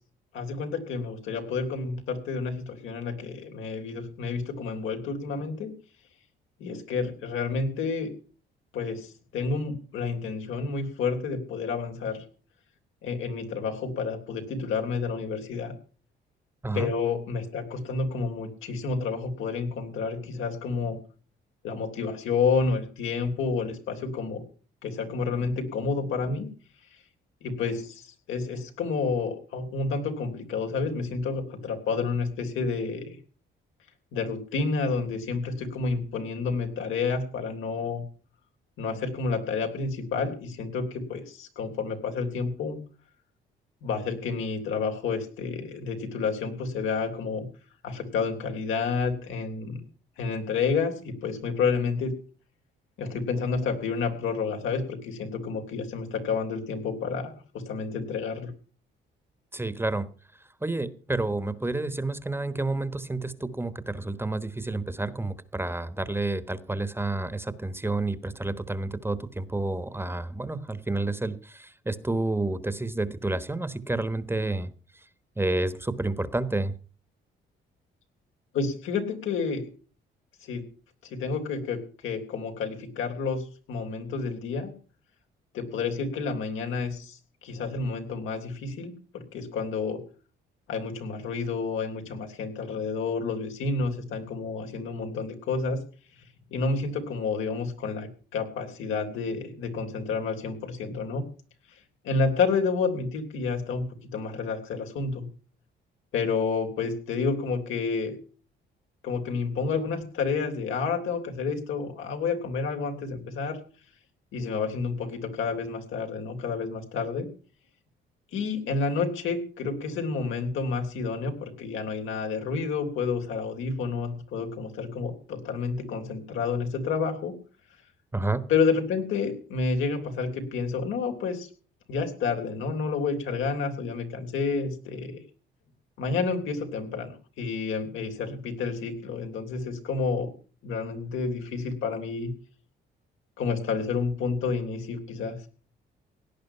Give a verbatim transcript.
Haz de cuenta que me gustaría poder contarte de una situación en la que me he vido me he visto como envuelto últimamente, y es que realmente, pues, tengo un la intención muy fuerte de poder avanzar e en mi trabajo para poder titularme de la universidad, Ajá, pero me está costando como muchísimo trabajo poder encontrar quizás como la motivación, o el tiempo, o el espacio como que sea como realmente cómodo para mí. Y pues es es como un tanto complicado, ¿sabes? Me siento atrapado en una especie de de rutina donde siempre estoy como imponiéndome tareas para no no hacer como la tarea principal, y siento que, pues, conforme pasa el tiempo, va a hacer que mi trabajo, este, de titulación, pues, se vea como afectado en calidad, en en entregas y, pues, muy probablemente estoy pensando hasta pedir una prórroga, ¿sabes? Porque siento como que ya se me está acabando el tiempo para justamente entregarlo. sí, claro. Oye, pero ¿me podrías decir más que nada en qué momento sientes tú como que te resulta más difícil empezar, como que para darle tal cual esa, esa atención y prestarle totalmente todo tu tiempo a, bueno, al final es el, es tu tesis de titulación, así que realmente eh, es súper importante. Pues fíjate que si si tengo que que que como calificar los momentos del día, te podría decir que la mañana es quizás el momento más difícil, porque es cuando hay mucho más ruido, hay mucha más gente alrededor, los vecinos están como haciendo un montón de cosas, y no me siento como, digamos, con la capacidad de de concentrarme al cien por ciento, ¿no? En la tarde debo admitir que ya está un poquito más relax el asunto, pero, pues, te digo como que como que me impongo algunas tareas de: "Ah, ahora tengo que hacer esto, ah, voy a comer algo antes de empezar", y se me va haciendo un poquito cada vez más tarde, ¿no? Cada vez más tarde. Y en la noche creo que es el momento más idóneo porque ya no hay nada de ruido, puedo usar audífonos, puedo como estar como totalmente concentrado en este trabajo, Ajá. pero de repente me llega a pasar que pienso: "No, pues ya es tarde, ¿no? No le voy a echar ganas o ya me cansé, este, mañana empiezo temprano", y, em, y se repite el ciclo. Entonces, es como realmente difícil para mí como establecer un punto de inicio, quizás.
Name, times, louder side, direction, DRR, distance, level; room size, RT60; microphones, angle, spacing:
voice 1, 0.3-5.7 6.6-8.1 8.7-12.2 13.0-15.7 16.7-21.0 21.6-24.4 24.8-26.5 27.4-33.2 34.1-38.0 38.8-42.8 43.8-47.5 47.8-49.8 50.2-52.1 53.0-58.5 78.5-79.6 80.4-80.6 81.0-84.7 85.5-90.0 90.7-95.8 96.5-101.2 102.0-103.9 104.1-105.2 106.1-108.1 109.0-113.6 114.3-117.3 118.3-127.3 128.5-131.5 131.9-135.2 136.0-140.3 140.6-142.3 143.4-145.4, left 4 dB, 85° left, 4 dB, 3.4 m, -30 dB
voice 2, 59.5-60.1 60.6-74.7 75.4-76.7 128.1-128.5, right 2 dB, 10° right, 14 dB, 1.2 m, -30 dB
17.5 x 10.5 x 5.6 m, 0.39 s
cardioid pair, 90°, 20 cm